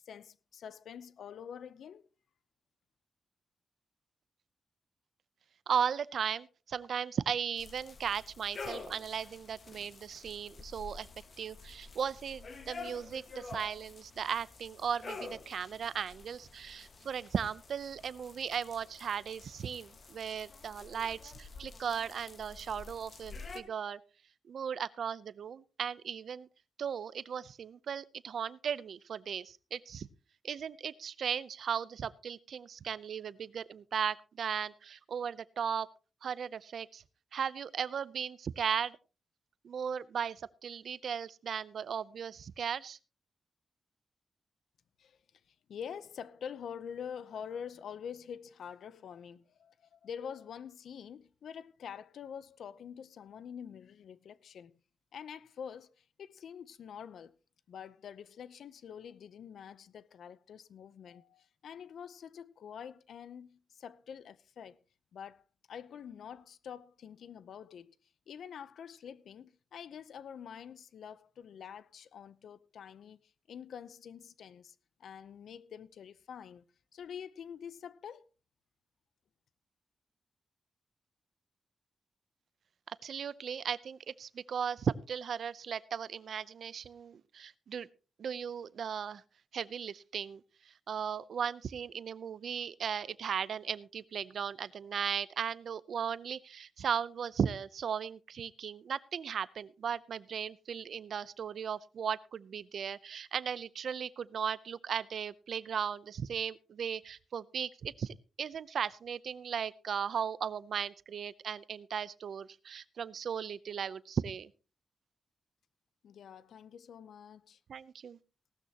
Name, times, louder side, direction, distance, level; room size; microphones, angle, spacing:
voice 1, 0.1-2.1 45.0-45.2 45.5-54.8 55.1-57.3 57.7-64.8 65.1-67.9 68.3-76.6 76.9-78.3 116.0-117.6, left 8 dB, 85° left, 0.6 m, -46 dB
voice 2, 5.7-11.1 11.4-24.0 24.5-26.5 26.8-30.1 30.4-35.9 36.2-37.0 37.3-39.0 39.6-43.0 82.9-87.9 88.2-89.2 89.5-90.4 90.7-114.5 117.7-118.2, right 7 dB, 65° right, 0.6 m, -36 dB
sound 1, 7.6-23.6, left 4 dB, 45° left, 1.5 m, -49 dB
17.5 x 13.0 x 2.9 m
wide cardioid pair, 150°, 0 cm